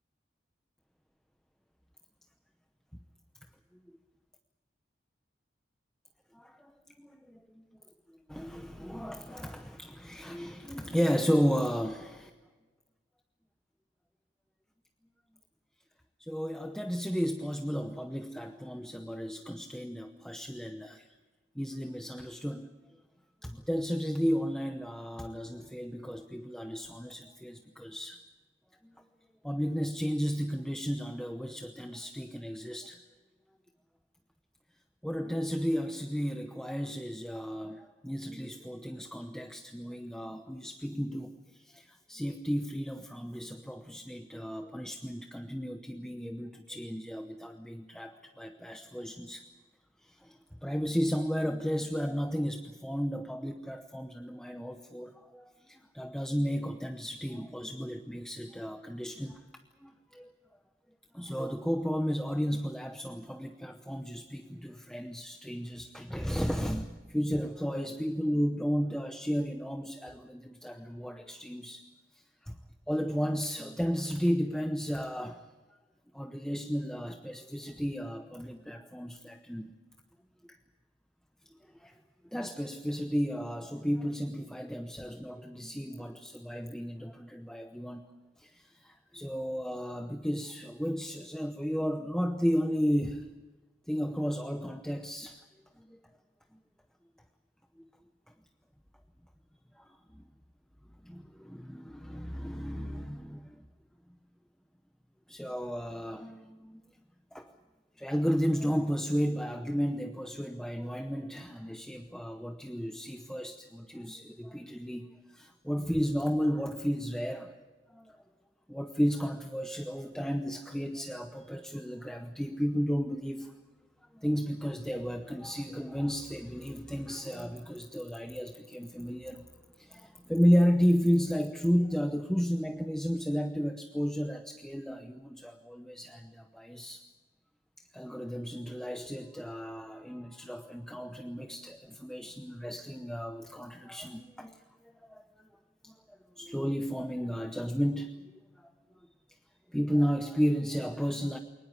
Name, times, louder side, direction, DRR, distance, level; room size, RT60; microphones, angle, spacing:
voice 1, 6.3-6.7 7.0-7.6 8.1-12.3 16.2-21.1 21.6-22.7 23.4-28.2 28.8-29.0 29.4-33.0 35.0-49.4 50.0-59.4 59.8-60.3 61.1-71.9 72.4-72.6 72.9-75.4 76.1-79.7 80.5-80.6 81.7-82.0 82.3-88.0 88.4-93.3 93.9-95.4 95.8-96.0 96.5-96.6 99.8-100.2 101.0-103.6 105.3-106.8 107.3-107.5 108.0-117.5 117.9-118.2 118.7-123.5 124.1-129.5 129.8-137.0 137.9-145.5 145.8-148.2 148.6-148.7 149.7-151.4, equal, 5° left, 5 dB, 0.8 m, -33 dB
22.0 x 19.5 x 8.4 m, 1.2 s
head